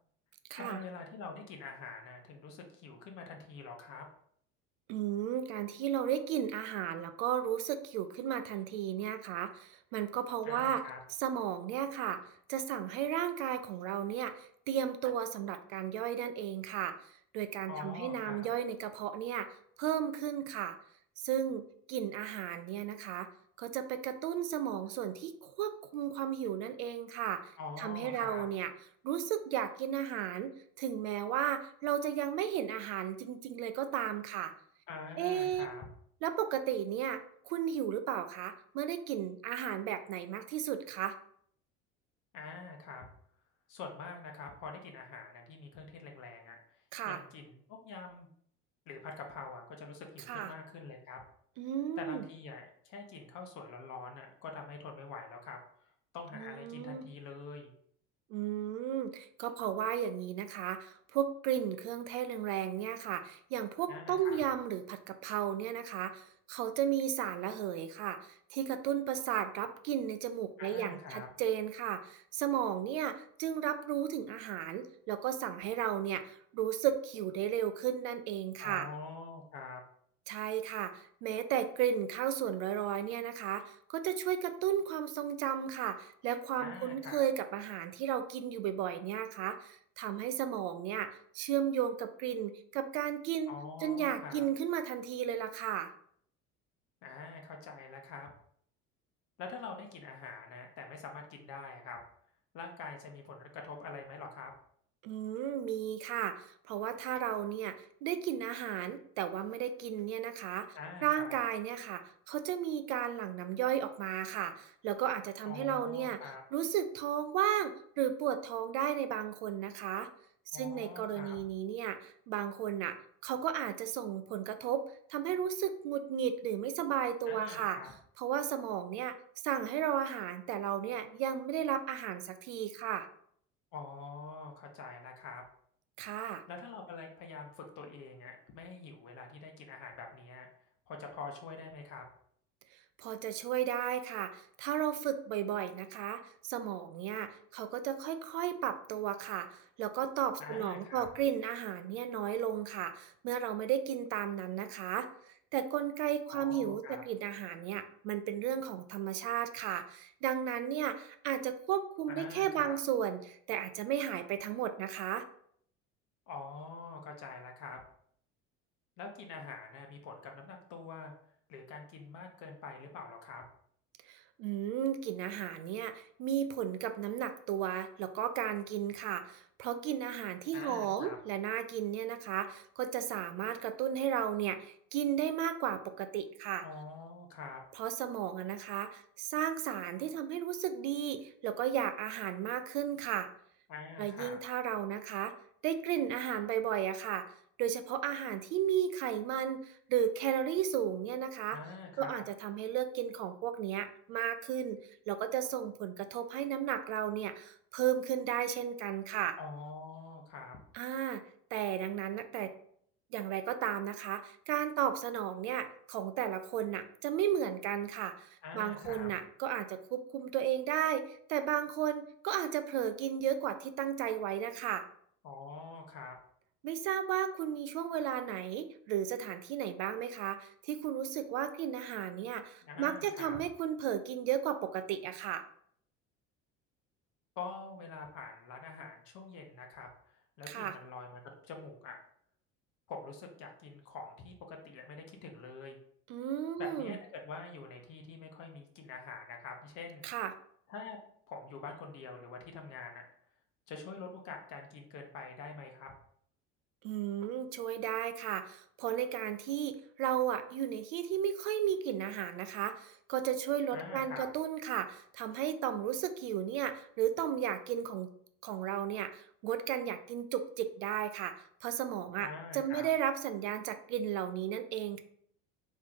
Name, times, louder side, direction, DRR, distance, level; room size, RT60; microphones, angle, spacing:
voice 1, 0.5-4.0 10.4-11.0 17.7-18.5 27.6-28.4 34.9-35.8 42.3-43.1 43.7-48.3 48.9-51.2 52.0-57.7 63.9-64.4 70.6-71.3 78.6-79.8 86.6-87.2 93.5-94.4 97.0-98.3 99.4-102.0 102.5-104.5 110.7-111.3 115.4-116.4 120.5-121.4 127.3-127.9 133.7-135.4 136.5-140.5 140.9-142.1 150.4-151.1 156.3-157.0 162.1-162.7 166.3-167.8 169.0-171.1 171.5-173.4 180.5-181.2 186.6-187.6 193.7-194.4 201.5-202.2 209.4-210.6 218.4-219.1 225.2-226.1 232.6-233.4 237.4-242.0 242.9-245.8 246.6-250.1 250.7-251.0 251.3-253.1 253.7-255.9 263.7-264.3 272.2-272.9, left 4 dB, 65° left, 3 dB, 1.0 m, -46 dB
voice 2, 4.9-10.8 11.2-12.2 12.5-17.0 17.3-20.8 21.2-21.6 21.9-23.3 23.6-27.5 27.8-28.7 29.0-30.5 30.8-34.5 35.2-35.7 36.2-41.2 46.9-47.2 50.3-50.5 51.6-52.2 56.4-57.0 58.3-78.9 80.3-93.5 93.8-95.9 105.0-110.7 111.0-116.2 116.5-120.1 120.5-123.0 123.2-124.8 125.1-127.8 128.2-129.2 129.4-133.1 136.0-136.4 143.0-155.1 155.5-165.2 174.1-186.6 187.8-193.3 194.0-195.3 195.6-197.3 197.6-201.6 202.0-204.8 205.1-209.4 210.7-211.2 211.5-212.5 213.1-218.3 218.5-224.9 226.6-235.4 240.5-240.7 246.1-247.0 250.0-250.3 256.8-268.1 268.4-275.0, right 10 dB, 75° right, 10 dB, 0.5 m, -34 dB
3.2 x 3.1 x 3.9 m, 0.63 s
supercardioid pair, 85°, 32 cm